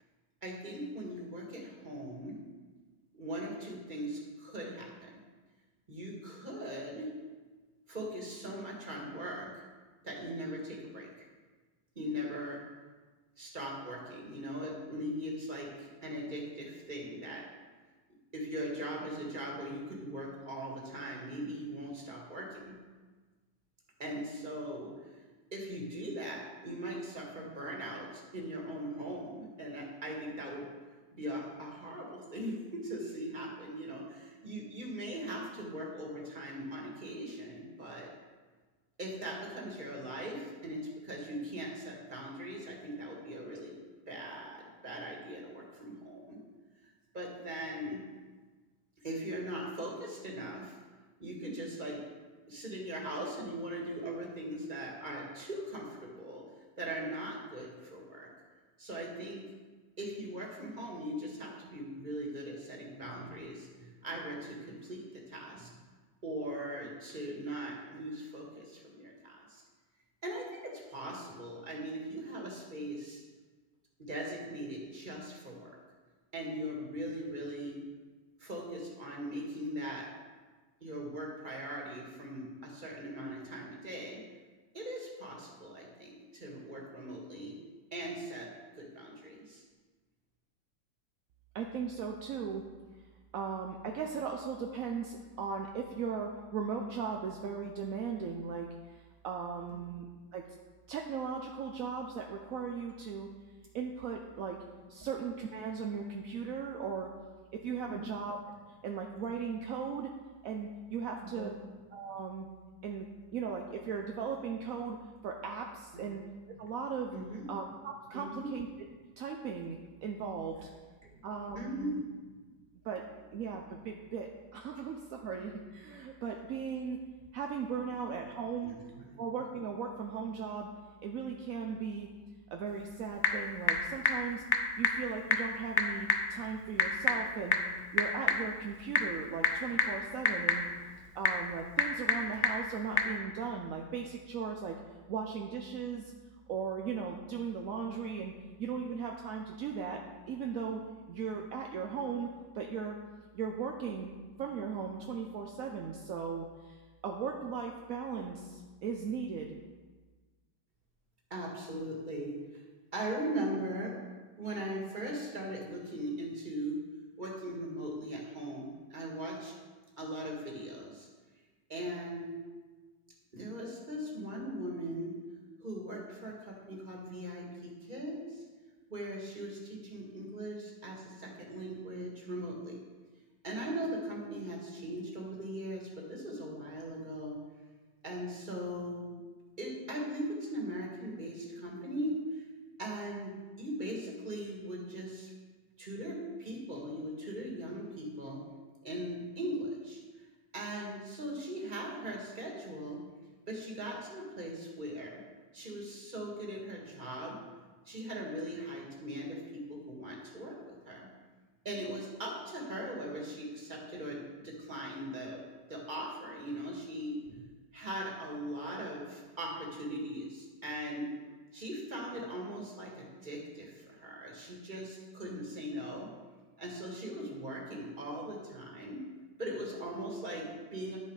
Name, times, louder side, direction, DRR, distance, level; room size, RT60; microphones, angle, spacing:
voice 1, 0.4-2.5 3.1-5.1 5.9-7.1 7.9-9.5 10.0-11.1 12.0-12.6 13.4-17.5 18.3-22.8 24.0-24.9 25.5-30.7 31.1-38.1 39.0-43.7 44.1-46.4 47.1-48.0 49.0-50.8 51.2-52.0 52.5-56.4 56.8-58.3 58.8-59.4 60.0-65.8 66.2-69.6 70.2-73.2 74.0-75.7 76.3-77.8 78.4-80.1 80.8-84.2 84.7-87.5 87.9-88.5 88.7-89.6 99.7-99.8 107.9-108.1 111.2-111.5 115.9-116.0 117.1-117.5 118.1-118.5 121.0-121.3 121.6-122.0 128.6-129.2 161.3-162.6 162.9-164.0 164.4-166.8 167.2-169.5 170.0-171.1 171.7-172.4 173.3-175.1 175.6-178.4 178.9-182.8 183.4-187.4 188.0-189.2 189.6-192.4 192.8-195.3 195.8-198.4 198.8-200.0 200.5-203.0 203.5-205.2 205.5-207.4 207.8-211.1 211.6-215.4 215.7-217.5 217.7-221.1 221.5-226.1 226.6-229.0 229.4-231.0, right 1 dB, 25° right, -2 dB, 2.0 m, -40 dB
voice 2, 91.5-92.6 93.3-100.4 100.9-103.3 103.7-104.6 104.9-107.1 107.6-108.4 108.7-110.1 110.4-111.5 111.8-112.5 112.8-113.1 113.3-115.0 115.2-117.1 117.5-118.7 119.2-120.7 121.2-122.0 122.8-123.0 123.3-127.0 127.3-128.8 129.2-130.7 131.0-132.1 132.5-137.6 137.9-140.7 141.1-144.8 145.1-146.1 146.5-148.3 148.6-150.0 150.3-150.8 151.1-152.3 152.5-153.0 153.3-156.8 157.0-159.5, right 6 dB, 65° right, 2 dB, 0.9 m, -37 dB
Typing / Telephone, 132.7-143.2, left 5 dB, 55° left, 0.8 m, -32 dB
10.5 x 6.9 x 4.9 m, 1.3 s
omnidirectional pair, 2.1 m